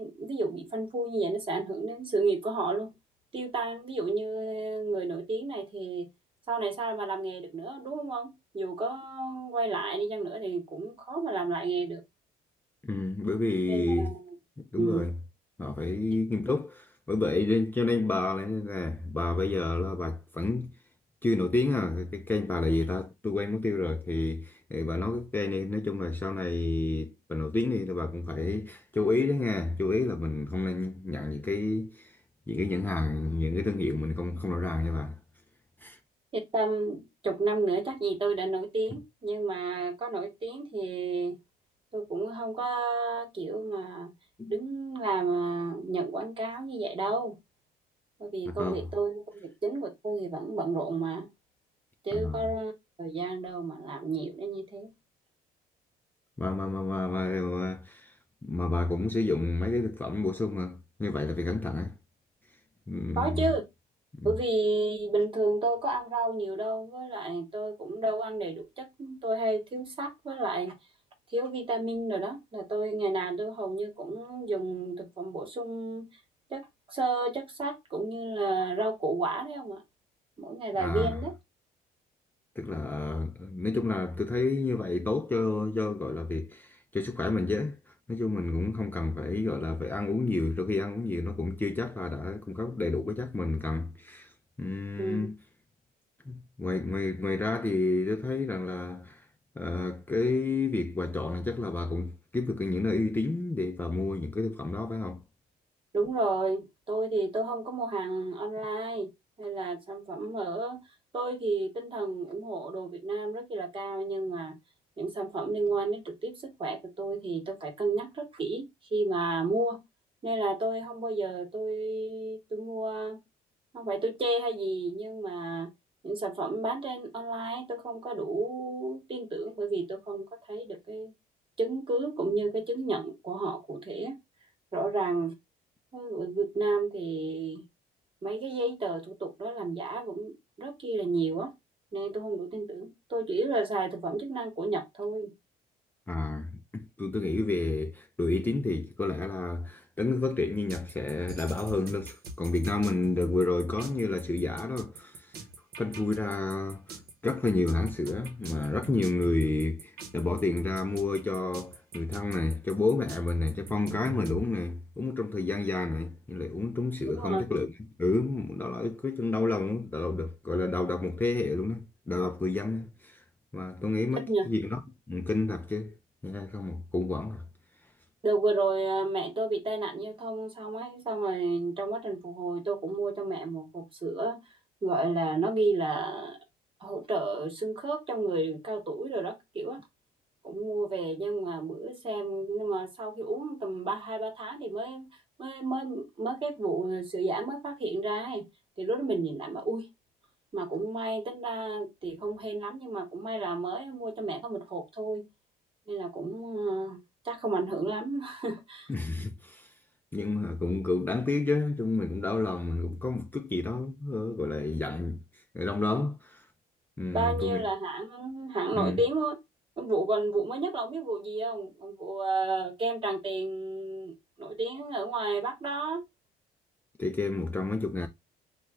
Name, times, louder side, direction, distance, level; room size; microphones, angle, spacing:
voice 1, 0.0-2.9 3.3-6.1 6.5-12.0 13.7-14.2 14.8-15.1 36.5-41.4 41.9-44.1 44.5-47.4 48.2-51.3 52.0-52.7 53.0-54.9 63.2-63.6 64.2-70.8 71.3-76.1 76.5-79.8 80.4-81.3 95.0-95.3 105.9-109.1 109.4-110.8 111.1-114.5 115.0-119.8 120.2-123.2 123.7-125.7 126.0-131.1 131.6-134.2 134.7-135.3 135.9-137.6 138.2-141.5 141.9-145.3 167.1-167.4 174.3-174.5 178.2-184.4 184.8-186.4 186.8-189.8 190.4-195.1 195.4-198.5 198.8-199.9 200.5-205.3 205.9-207.0 207.2-208.9 217.1-219.4 219.8-226.0, right 2 dB, 30° right, 1.1 m, -31 dB
voice 2, 12.8-14.1 14.7-15.1 15.6-20.8 21.2-32.2 32.5-35.2 35.8-36.0 44.4-44.5 48.5-48.8 52.1-52.5 56.4-58.2 58.4-61.9 62.9-63.5 64.2-64.3 80.8-81.2 82.6-94.3 94.6-95.4 96.3-99.3 99.6-105.2 146.1-155.4 155.8-167.7 168.0-173.2 173.5-174.8 175.1-176.0 176.2-177.4 208.9-209.7 210.1-216.5 217.0-217.7 218.8-219.0 227.0-228.1, left 3 dB, 10° left, 0.3 m, -30 dB
sound 1, 150.7-164.4, right 2 dB, 60° right, 0.8 m, -44 dB
3.0 x 2.1 x 3.6 m
cardioid pair, 110°, 17 cm